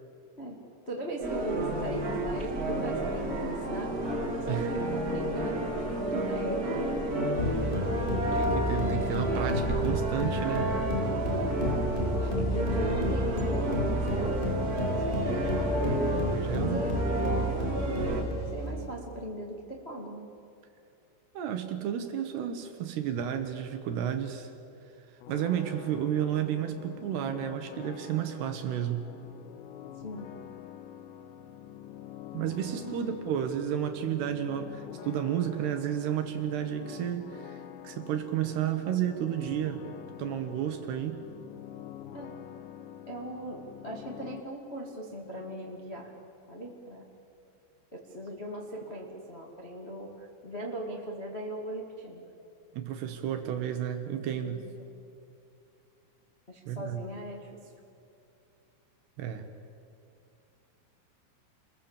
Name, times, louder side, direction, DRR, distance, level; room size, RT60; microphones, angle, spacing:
voice 1, 0.8-4.0 4.4-5.6 6.1-7.3 11.2-11.5 12.5-15.1 16.6-18.0 18.5-20.3 30.0-30.3 32.8-33.0 42.1-42.4 43.1-46.1 46.5-47.1 47.9-52.2 54.4-54.9 56.5-57.7, right 1 dB, 55° left, -1 dB, 0.6 m, -39 dB
sound 1, 1.2-18.2, right 1 dB, 45° right, 1.2 m, -31 dB
sound 2, 7.4-18.9, left 1 dB, 20° left, 1.6 m, -31 dB
voice 2, 8.1-10.7 12.2-12.5 16.1-16.8 21.3-24.5 25.3-29.2 32.3-39.8 40.2-41.2 52.7-54.7 56.7-57.0 59.2-59.5, right 10 dB, 70° right, 7 dB, 2.8 m, -32 dB
sound 3, 25.2-44.4, left 10 dB, 80° left, 3.8 m, -46 dB
28.5 x 21.5 x 7.3 m, 2.7 s
omnidirectional pair, 5.9 m